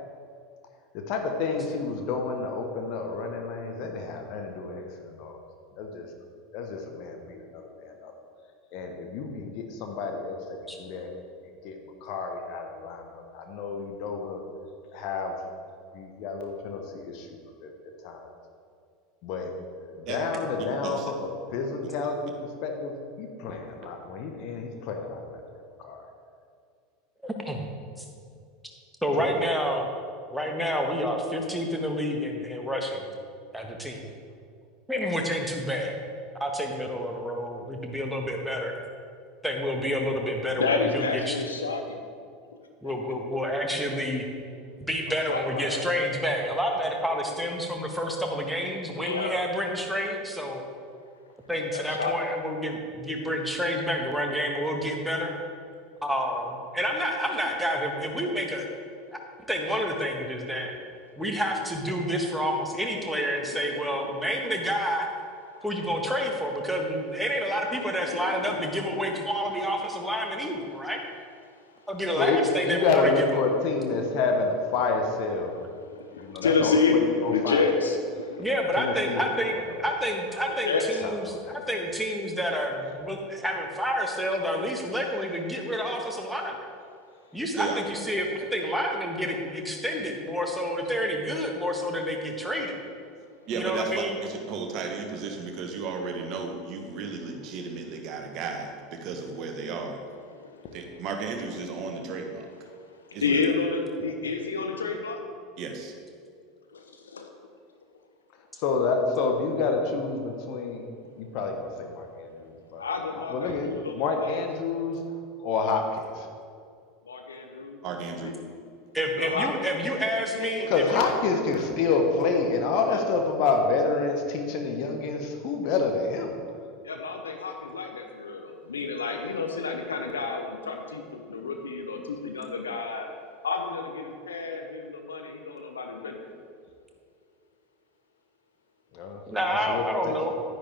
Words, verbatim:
The type of things he was doing to open up running lanes, that didn't have nothing to do with X's and O's. That's just that's just a man beating another man up. And if you can get somebody else that can do that and, and get Makari out of the lineup, I know Udoka have he got a little penalty issue at, at times, but down and down from a physicality perspective, he's playing a lot. When he's in, he's playing a lot better than Makari. So right now. Right now, we are fifteenth in the league in, in rushing as a team, which ain't too bad. I'll take middle of the road. We could be a little bit better. I think we'll be a little bit better when we do get. We'll, we'll, we'll actually be better when we get Strange back. A lot of that probably stems from the first couple of games when we had Brenton Strange. So I think to that point, we'll get get Brenton Strange back. The run game will get better. Um, and I'm not, I'm not, guys. If, if we make a I think one of the things is that we have to do this for almost any player and say, well, name the guy who you're going to trade for, because there ain't a lot of people that's lining up to give away quality offensive linemen either, right? That'll be the last thing they want to give for a team that's having a fire sale. Tennessee, yeah, but I think I think I think I think teams I think teams that are having fire sales are least likely to get rid of offensive linemen. You, I think you see it. I think linemen get extended more so if they're any good, more so than they get traded. Yeah, you know but that's what I mean? Why it's a whole tight end position, because you already know you really legitimately got a guy because of where they are. They, Mark Andrews is on the trade block. Is he, is he on the trade block? Yes. So that so if you got to choose between, you probably gonna say Mark Andrews, but well, look at Mark Andrews or Hopkins. Mark Andrews. If, if you if you ask me, because Hopkins can still play, and all that stuff about veterans teaching the youngins, who better than him? Yeah, but I don't think Hopkins like that for real. Meaning, like, you know, see, like the kind of guy who try to teach the rookies or teach the younger guys. Hopkins never get his pass, give him the money, he don't know about his business. No, nah, I, I don't know.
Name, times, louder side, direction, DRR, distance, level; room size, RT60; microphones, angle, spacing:
voice 1, 0.9-5.4 5.7-6.1 6.5-8.1 8.7-10.4 10.8-11.1 11.4-14.4 14.9-15.3 15.9-17.7 18.0-18.3 19.2-22.3 22.6-26.1 29.2-29.3 72.1-75.5 76.1-77.6 78.8-79.2 81.0-81.6 108.6-110.9 111.2-115.0 115.4-116.3 120.7-126.6 138.9-139.2 139.5-140.2, left 4 dB, 50° left, 4 dB, 1.3 m, -29 dB
voice 2, 20.7-21.1 87.6-87.8 93.5-100.0 100.7-102.5 103.1-103.4 105.6-105.9 117.8-118.3, right 4 dB, 45° right, 4 dB, 1.2 m, -34 dB
voice 3, 27.2-27.7 28.0-28.1 29.0-29.8 30.3-33.1 33.5-34.1 34.9-36.0 36.4-38.7 39.4-41.4 42.8-44.3 44.8-50.6 51.5-55.3 56.0-58.7 59.5-60.8 61.2-65.1 65.6-71.0 71.9-73.2 78.4-81.3 81.7-86.6 87.3-92.7 93.5-94.2 118.9-120.7 139.3-140.3, equal, ahead, 1 dB, 1.5 m, -29 dB
voice 4, 40.5-42.0 45.3-45.8 49.0-49.4 51.7-52.1 64.0-64.4 65.5-65.7 68.1-68.6 75.9-78.4 80.6-80.8 100.3-100.7 103.1-105.2 106.7-107.3 112.8-114.4 117.1-117.8 118.2-118.4 119.2-121.7 122.9-123.0 126.8-133.1 133.4-136.2, left 4 dB, 75° left, 5 dB, 0.9 m, -30 dB
11.0 x 9.9 x 3.6 m, 2.2 s
figure-of-eight pair, 75°, 0 cm